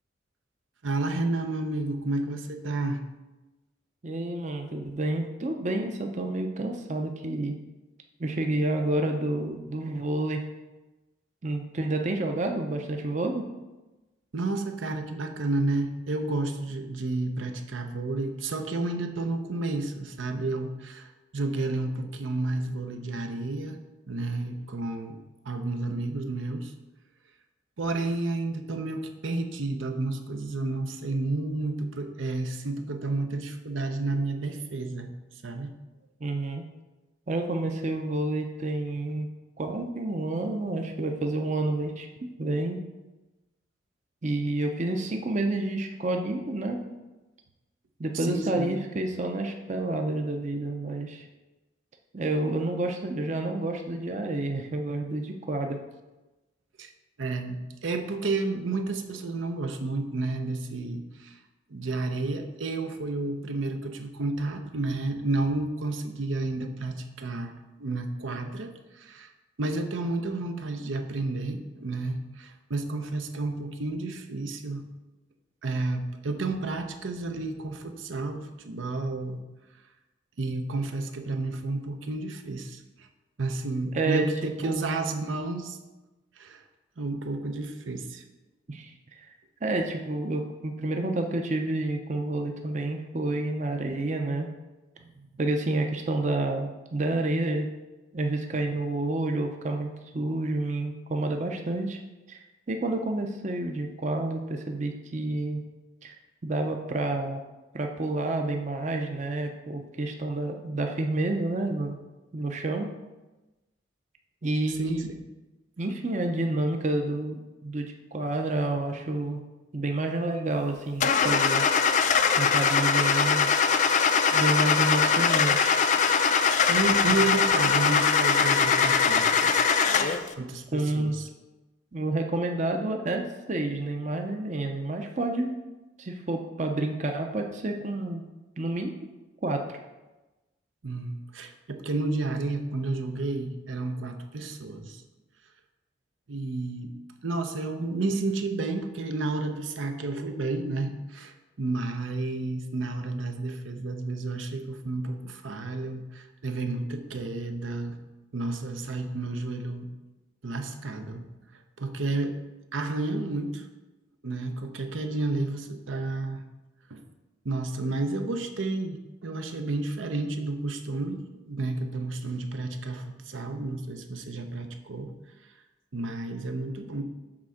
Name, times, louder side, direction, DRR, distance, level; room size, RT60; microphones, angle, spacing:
voice 1, 0.8-3.0 14.3-23.8 24.1-25.2 25.4-26.7 27.8-35.1 35.4-35.7 48.1-48.7 56.8-56.9 57.2-61.4 61.7-67.5 67.8-69.3 69.6-74.8 75.6-79.4 80.4-83.1 83.4-85.8 86.4-86.6 87.0-88.2 114.8-115.1 126.7-129.7 130.4-131.2 140.8-145.0 146.3-146.9 147.2-158.0 158.3-159.9 160.4-161.3 161.8-162.4 162.7-163.7 164.2-166.4 166.9-167.0 167.4-175.1 175.9-177.0, right 2 dB, 85° right, 6 dB, 0.7 m, -31 dB
voice 2, 4.0-7.6 8.2-10.4 11.4-13.4 36.2-36.6 37.3-39.3 39.6-42.8 44.2-46.8 48.0-51.3 52.1-55.8 83.9-84.2 84.6-84.8 88.7-89.3 89.6-94.5 95.4-97.7 98.1-102.0 102.3-105.6 106.0-106.2 106.4-107.4 107.7-111.9 112.3-112.9 114.4-115.1 115.8-119.4 119.7-122.0 122.4-123.5 124.3-125.8 130.7-131.2 131.9-135.6 136.0-138.2 138.6-138.9 139.4-139.8, right 2 dB, 40° right, 4 dB, 0.6 m, -29 dB
Car / Engine starting, 121.0-130.3, left 6 dB, 40° left, 0.4 m, -22 dB
6.0 x 4.3 x 6.3 m, 1.1 s
head